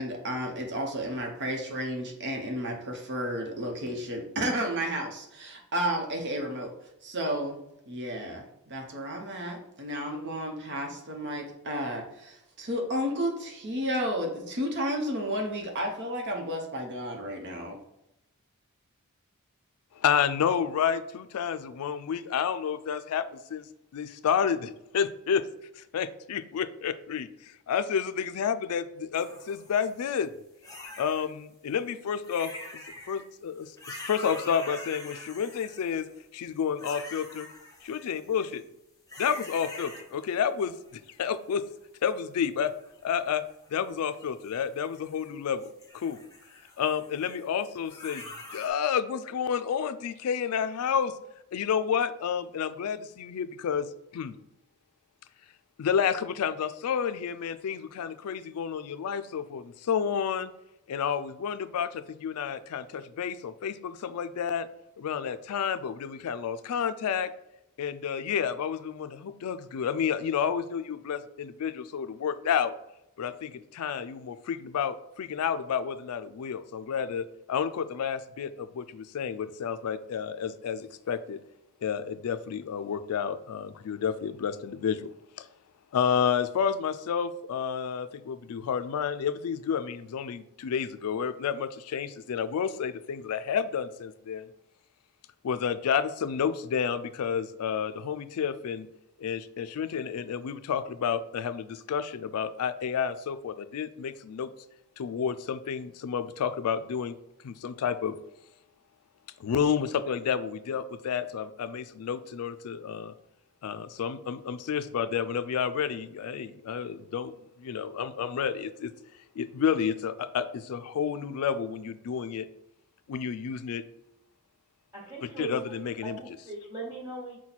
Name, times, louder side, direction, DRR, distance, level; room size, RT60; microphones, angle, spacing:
voice 1, 0.0-6.7 7.0-7.6 7.9-17.8, equal, 55° right, 2 dB, 0.8 m, -32 dB
voice 2, 19.9-23.6 23.9-25.4 25.8-30.3 31.0-32.8 33.1-36.1 36.3-37.5 37.8-38.6 39.2-41.6 42.0-42.7 43.0-43.4 43.7-46.2 46.8-48.2 48.5-51.1 51.5-54.4 55.8-60.5 60.9-64.7 65.0-67.3 67.8-72.7 73.2-81.4 81.8-85.1 85.4-85.5 85.9-94.5 95.4-98.9 99.2-104.5 105.0-107.2 107.4-108.1 109.4-113.1 113.6-118.9 119.4-122.5 123.1-123.8 125.4-126.2, left 7 dB, 80° left, 12 dB, 0.4 m, -30 dB
sound 1, 29.1-30.0 30.6-31.3 32.2-33.2 33.6-36.2 36.8-38.6 39.1-40.4 40.7-41.7 42.6-43.7 44.1-45.3 45.6-48.7, left 2 dB, 15° left, 0.8 m, -45 dB
voice 3, 124.9-125.6 126.2-127.4, right 3 dB, 20° right, -6 dB, 1.6 m, -39 dB
5.9 x 2.2 x 4.0 m, 0.86 s
head